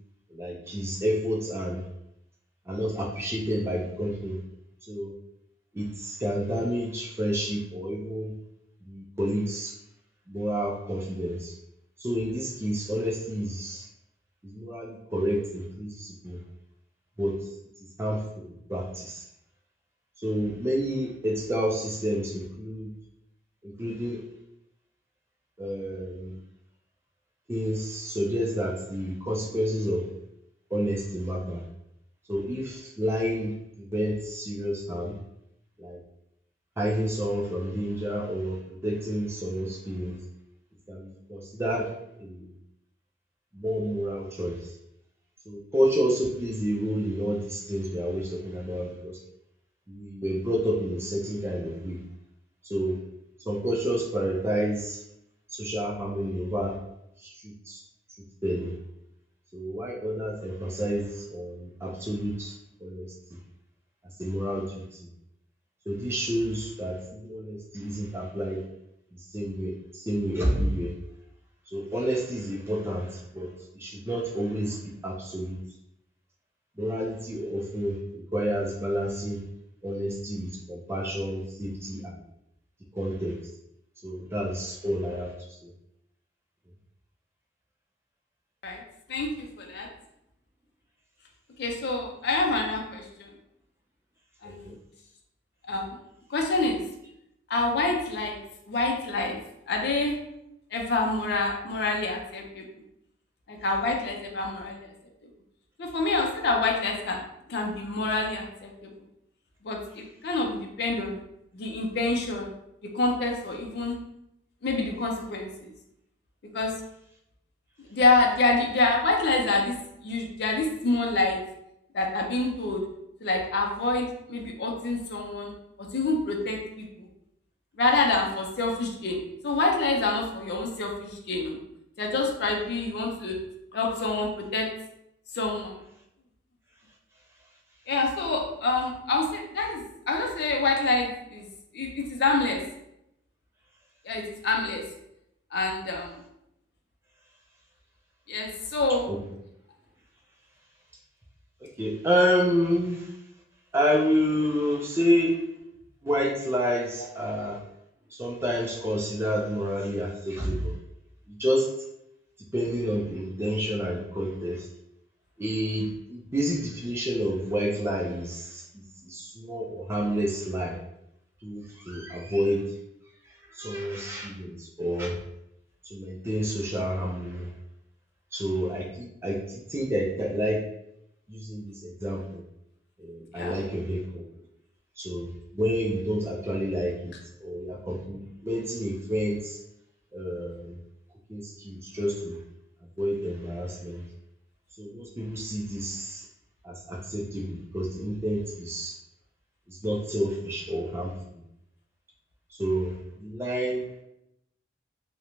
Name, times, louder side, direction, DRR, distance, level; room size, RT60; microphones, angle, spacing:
voice 1, 0.3-1.8 2.7-4.4 4.9-5.1 5.7-8.3 8.8-9.7 10.3-11.5 12.0-13.9 14.4-16.4 17.2-17.3 18.0-19.2 20.2-22.9 23.6-24.2 25.6-26.3 27.5-30.0 30.7-31.6 32.3-35.2 35.8-36.0 36.8-38.6 38.8-40.2 40.9-41.9 42.2-42.5 43.5-44.6 45.5-49.1 49.9-52.0 52.7-53.0 53.5-55.0 55.5-56.7 57.2-57.3 57.7-57.8 58.4-58.7 59.5-62.5 62.8-63.1 64.2-64.6 65.0-65.1 65.9-68.6 69.1-70.9 71.7-75.6 76.8-79.4 79.8-82.2 83.0-83.3 84.0-85.3 85.6-85.7 94.6-94.7 149.1-149.2 151.6-153.1 153.7-155.4 156.0-157.6 158.1-160.7 161.3-161.7 162.5-164.7 165.4-170.7 171.4-172.6 173.5-175.2 175.9-177.5 178.3-180.6 181.3-182.4 183.0-184.2 185.0-187.1 187.4-189.6 190.1-190.8 191.3-192.4 193.0-194.0 194.8-196.2 196.6-198.9 199.7-201.4 202.6-202.9 203.2-203.8, equal, 15° right, -1 dB, 0.4 m, -29 dB
voice 2, 89.1-89.9 91.6-93.3 94.4-94.8 95.7-96.0 96.3-96.8 97.5-98.4 98.7-99.4 99.7-100.2 100.7-102.7 103.5-104.9 105.8-107.2 107.5-108.9 109.6-111.2 111.5-112.5 112.9-114.0 114.6-115.7 116.5-116.7 117.9-119.7 120.0-121.4 121.9-122.8 123.2-125.5 125.8-127.1 127.8-131.6 132.0-133.4 133.7-134.7 135.3-135.7 137.9-141.5 141.7-142.6 144.0-144.8 145.5-146.1 148.3-149.1 183.3-183.6, left 3 dB, 60° left, 1 dB, 0.4 m, -27 dB
2.5 x 2.1 x 2.9 m, 0.81 s
head